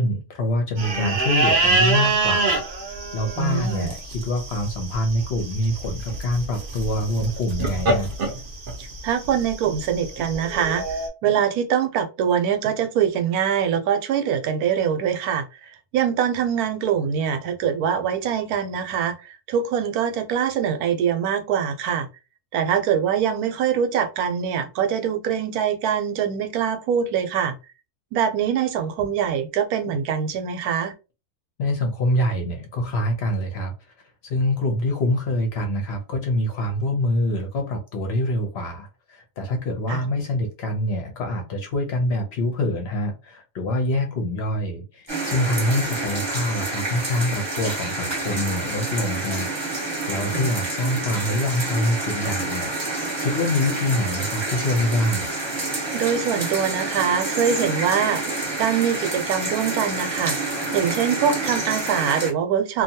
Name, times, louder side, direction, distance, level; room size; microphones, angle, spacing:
voice 1, 0.0-8.1 31.6-33.7 34.2-55.3, left 1 dB, 60° left, 0.7 m, -25 dB
sound 1, 0.8-11.1, right 3 dB, 55° right, 0.6 m, -26 dB
voice 2, 3.4-3.9 8.8-22.1 22.5-27.5 28.1-30.9 39.9-40.0 50.2-50.5 55.9-60.3 60.7-62.8, right 8 dB, 80° right, 1.1 m, -23 dB
sound 2, 45.1-62.3, right 2 dB, 20° right, 0.9 m, -28 dB
2.7 x 2.2 x 2.7 m
omnidirectional pair, 1.6 m